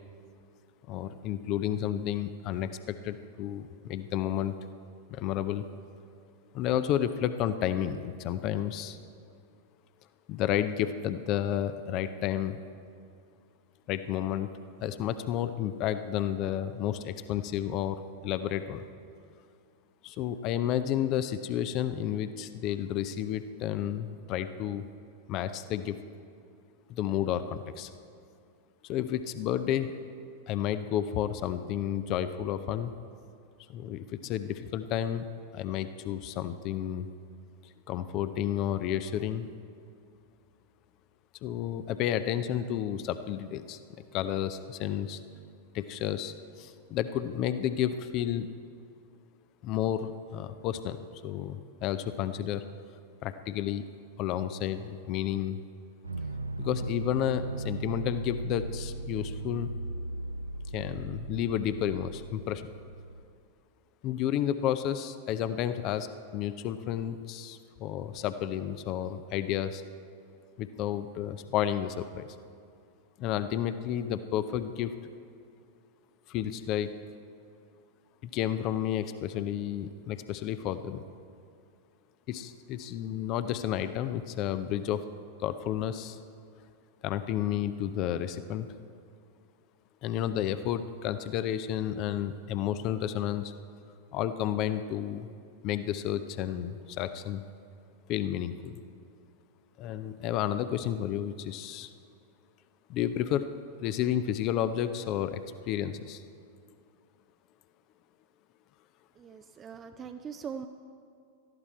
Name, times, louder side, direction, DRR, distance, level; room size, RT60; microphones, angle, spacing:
voice 1, 0.9-4.5 5.1-5.7 6.5-9.0 10.3-12.6 13.9-14.5 14.8-18.8 20.0-24.9 25.3-26.0 26.9-27.9 28.8-29.9 30.5-32.9 33.7-35.3 35.5-37.1 37.9-39.5 41.4-43.8 44.1-45.2 45.7-48.5 49.6-52.6 53.2-53.9 54.2-55.6 56.6-59.7 60.7-62.7 64.0-69.8 70.6-72.3 73.2-74.9 76.3-76.9 78.3-81.0 82.3-85.0 85.4-86.2 87.0-88.7 90.0-93.5 94.1-95.3 95.6-97.4 98.1-98.8 99.8-101.9 102.9-103.5 103.8-106.2, left 10 dB, 40° left, 12 dB, 0.6 m, -31 dB
sound 1, 56.0-63.2, right 2 dB, 80° right, 0.5 m, -37 dB
voice 2, 109.2-110.7, right 7 dB, 25° right, 8 dB, 0.5 m, -41 dB
18.5 x 13.5 x 4.4 m, 2.3 s
figure-of-eight pair, 90°, 0 cm